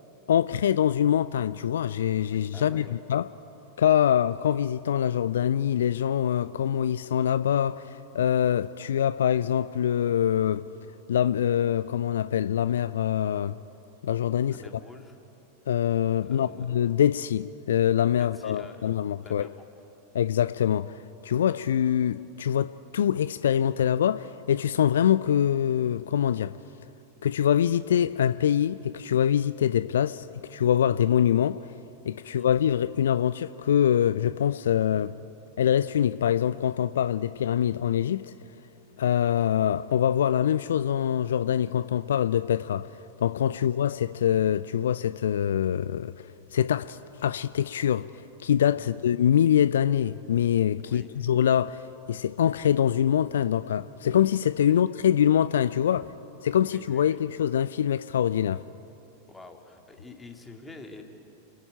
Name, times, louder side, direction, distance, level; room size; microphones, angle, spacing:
voice 1, 0.3-3.2 3.8-10.7 11.1-13.5 14.0-14.6 15.7-19.5 20.1-26.5 27.2-31.6 32.1-35.2 35.6-38.3 39.0-42.9 43.2-48.1 48.4-56.0 56.4-58.6, left 9 dB, 65° left, 0.3 m, -24 dB
voice 2, 2.5-2.9 14.5-15.2 16.2-16.7 18.1-19.7 32.2-32.5 39.0-39.2 43.5-43.7 48.7-49.0 50.8-51.1 54.6-54.8 56.6-57.2 59.3-61.0, left 2 dB, 10° left, 2.1 m, -48 dB
28.5 x 10.0 x 9.2 m
figure-of-eight pair, 90°, 0 cm